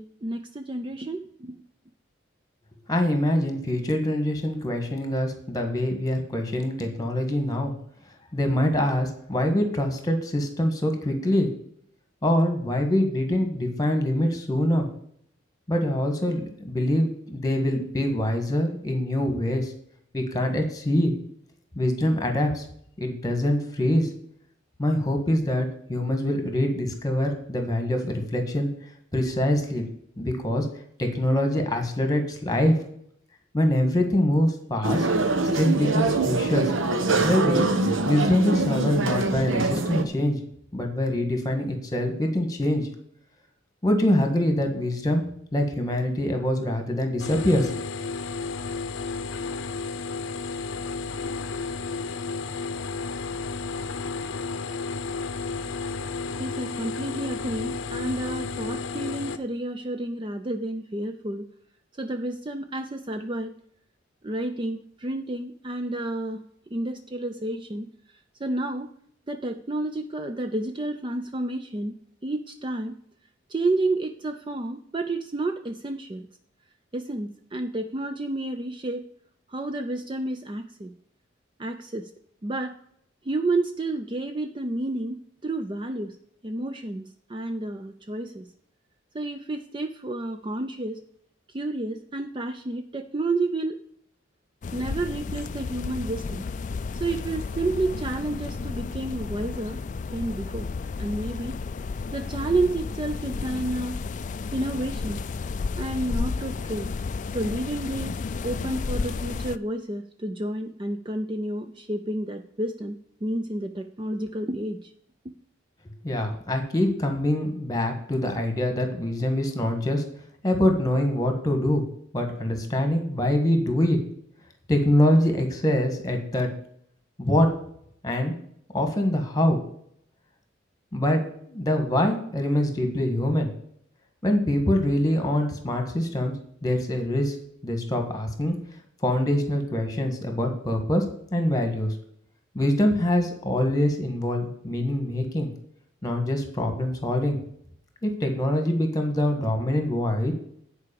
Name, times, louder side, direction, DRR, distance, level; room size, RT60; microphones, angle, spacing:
voice 1, 0.0-1.6 56.4-61.5 62.0-63.5 64.2-66.4 66.7-67.9 68.4-68.9 69.3-72.0 72.2-73.0 73.5-76.3 76.9-79.1 79.5-80.9 81.6-82.1 82.4-82.8 83.2-86.2 86.4-88.5 89.1-91.0 91.5-93.8 94.7-96.5 96.9-99.8 100.1-100.7 101.0-101.6 102.1-104.0 104.5-105.2 105.8-106.9 107.3-108.2 108.4-114.9, right 2 dB, 25° right, 7 dB, 0.4 m, -30 dB
voice 2, 2.9-7.7 8.3-11.5 12.2-14.9 15.7-19.7 20.1-21.1 21.7-22.6 23.0-24.1 24.8-28.7 29.1-29.8 30.2-30.7 31.0-32.7 33.5-35.1 35.5-36.7 37.2-37.7 38.0-40.4 40.7-42.9 43.8-45.2 45.5-47.7 116.0-120.0 120.4-121.8 122.1-124.0 124.7-126.5 127.2-127.5 128.0-128.3 128.7-129.6 130.9-131.2 131.5-133.5 134.2-136.3 136.6-137.4 137.6-138.5 139.0-141.0 141.3-141.9 142.5-145.5 146.0-147.4 148.0-150.3, left 1 dB, 20° left, 5 dB, 1.5 m, -24 dB
sound 1, 34.8-40.0, right 3 dB, 85° right, 1.1 m, -24 dB
sound 2, 47.2-59.4, left 4 dB, 85° left, 0.6 m, -32 dB
sound 3, 94.6-109.6, left 4 dB, 40° left, 0.3 m, -32 dB
9.7 x 4.8 x 6.9 m, 0.67 s
head